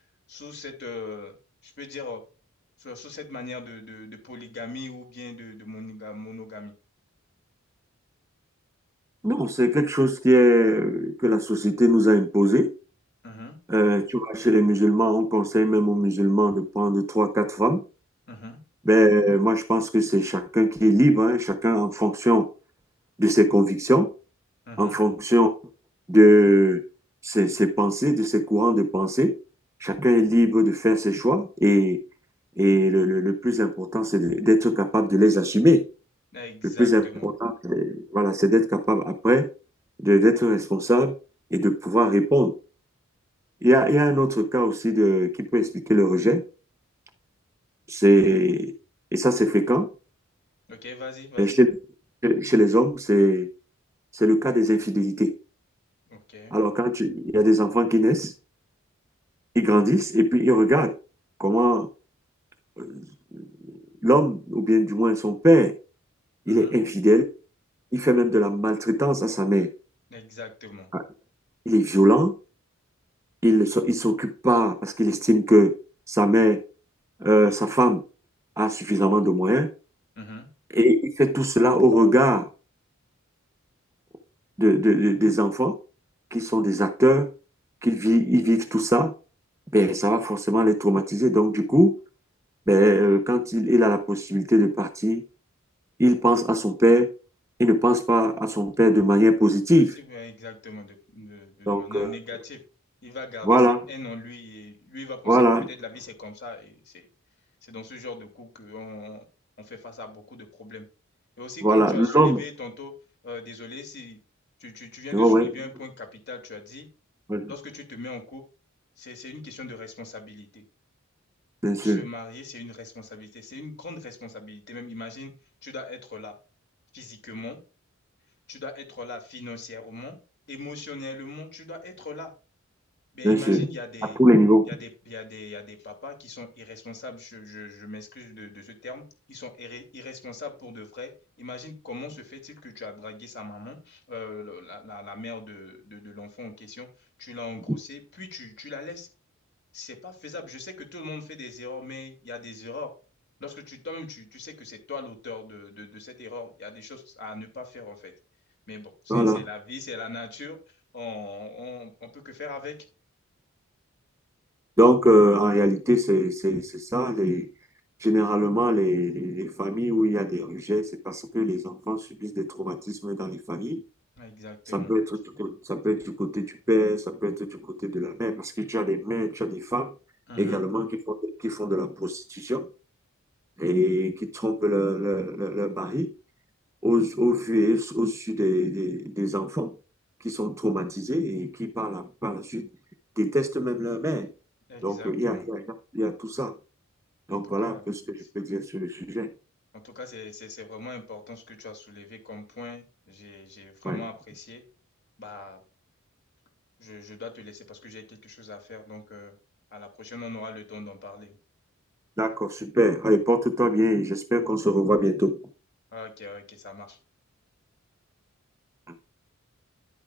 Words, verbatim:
sous cette, euh, je peux dire, euh, sous, sous cette manière de, de, de polygamie ou bien de, de monoga- monogamie? Non, c'est quelque chose qui est, que la société nous a imposé. Mhm, Euh, tu vois, chez les musulmans, on conseille même aux musulmans de prendre trois, quatre femmes. mhm, Ben, moi, je pense que c'est chacun qui est libre, hein, chacun en fonction de ses convictions, en mhm, fonction de ses, ses pensées, de ses courants de pensée. Chacun est libre de faire ses choix et, et le, le- le plus important, c'est de- d'être capable de les assumer. Le plus exactement. important, c'est, voilà, c'est d'être capable après de, d'être responsable et de pouvoir répondre. Il y a, il y a un autre cas aussi de, qui peut expliquer le rejet. C'est, et ça, c'est fréquent. Ok, vas-y, Et vas-y. chez, chez les hommes, c'est, c'est le cas des infidélités. Ok. Alors, quand tu- il y a des enfants qui naissent, ils grandissent et puis ils regardent comment euh, l'homme, ou bien du moins son père, il est Mhm, infidèle, il fait même de la maltraitance à sa mère. exactement. Ah, il est violent, il ne s'occupe pas parce qu'il estime que sa mère, euh, sa femme, a suffisamment de moyens. Mhm, Et il fait tout cela au regard de, de- de- des enfants qui sont des acteurs, qu'ils vivent, ils vivent tout ça, ben, ça va forcément les traumatiser. Donc, du coup, ben, euh, quand il, il a la possibilité de partir, il pense à son père, il ne pense pas à son père de manière positive. positive, ouais, exactement, de, de- de Donc, manière euh, négative. Il va garder cette voilà, haine en lui et lui va penser que voilà, peut-être la vie c'est comme ça et c'est, c'est dans ce genre de coup qu'on on fait face à beaucoup de problèmes. Et aussi, comme voilà. tu as L'homme, soulevé tantôt, euh, désolé si tu, tu- tu viens de ouais, ouais, soulever un point capital, tu as dit, ouais, lorsque tu te mets en couple, c'est c'est une question de responsabilité. bien Se sûr. marier, c'est une responsabilité, c'est une grande responsabilité. Même imagine, tu dois être là physiquement, tu dois être là financièrement, émotionnellement, tu dois être là. Mais Bien sûr, imagine, il y a à tous des, les il y a niveaux. des, il y a des, il y a des papas qui sont irresponsables, je, je, je m'excuse de, de ce terme, ils sont irré- irresponsables pour de vrai. Imagine comment se fait-il que tu as dragué sa maman, euh, la, la, la mère de, de, de l'enfant en question, tu l'as engrossée, puis tu, tu la laisses. C'est pas faisable. Je sais que tout le monde fait des erreurs, mais il y a des erreurs. Lorsque tu toi-même, tu, tu sais que c'est toi l'auteur de, de, de cette erreur, il y a des choses à ne pas faire en fait. Mais bon, c'est c'est Voilà. la vie, c'est la nature. On, on, on peut que faire avec. Donc, euh, en réalité, c'est c'est- c'est ça. Les, généralement, les, les- les familles où il y a des rejets, c'est parce que les enfants subissent des traumatismes dans les familles. Ça Exactement. peut être du, cô- ça peut être du côté du père, ça peut être du côté de la mère, parce que tu as des mères, tu as des femmes Mhm. également qui font, qui font de la prostitution et qui trompent leur, leur, leur- leur mari au, au, vu et au su des, des, des enfants qui sont traumatisés et qui, par la, par la suite, détestent même leur mère. Donc, il y a, il Exactement. y a, il y a tout ça. En Donc, tout voilà un cas, peu ce que je peux dire sur le sujet. en tout cas, c'est c'est- c'est vraiment important ce que tu as soulevé comme point. J'ai j'ai vraiment Ouais. apprécié. Bah, je, je dois te laisser parce que j'ai quelque chose à faire. Donc, euh, à la prochaine, on aura le temps d'en parler. D'accord, super. Allez, porte-toi bien et j'espère qu'on se revoit bientôt. Ok, ok, ça marche.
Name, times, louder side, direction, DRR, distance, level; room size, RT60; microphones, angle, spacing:
voice 1, 0.3-1.4 1.6-2.2 2.8-6.7 13.2-13.6 18.3-18.6 24.7-25.0 36.3-37.3 50.7-51.6 56.1-56.6 66.5-66.8 70.1-70.9 80.2-80.5 99.7-102.6 103.0-107.1 107.6-109.3 109.6-110.9 111.4-112.9 113.2-114.2 114.6-116.9 117.5-118.5 119.0-120.6 121.8-125.3 125.6-126.3 126.9-127.6 128.5-130.2 130.5-132.3 133.1-134.2 134.7-141.1 141.4-146.9 147.2-149.1 149.7-152.9 153.4-158.1 158.7-162.8 174.2-174.9 180.3-180.6 194.7-195.4 197.3-198.3 199.7-204.6 205.2-205.6 206.8-209.4 209.7-211.4 215.9-217.0, left 3 dB, 50° left, 5 dB, 2.5 m, -40 dB
voice 2, 9.2-12.7 13.7-17.8 18.9-22.5 23.2-24.1 24.8-25.5 26.1-26.8 27.2-29.3 29.8-32.0 32.6-35.8 36.8-39.5 40.0-41.1 41.5-42.5 43.6-46.4 47.9-48.7 49.1-49.9 51.4-51.7 52.2-53.5 54.1-55.3 56.5-58.3 59.5-60.9 61.4-61.9 62.8-63.0 64.0-65.7 66.5-67.3 67.9-69.7 70.9-71.0 71.7-72.3 73.4-75.7 76.1-76.6 77.2-78.0 78.6-79.7 80.7-82.5 84.6-85.7 86.3-87.3 87.8-89.1 89.7-91.9 92.7-95.2 96.0-97.1 97.6-99.9 101.7-102.1 103.4-103.8 105.3-105.6 111.6-112.4 115.1-115.5 117.3-117.5 121.6-122.0 133.2-133.7 134.2-134.7 159.1-159.4 164.8-167.5 168.0-173.8 174.7-179.9 180.4-182.6 183.6-186.1 186.8-189.7 190.2-192.7 193.2-194.3 194.8-195.6 195.9-196.5 197.3-198.0 198.3-199.3 203.8-204.0 212.2-215.4, equal, 15° right, 7 dB, 0.7 m, -21 dB
11.0 x 8.7 x 2.4 m, 0.34 s
head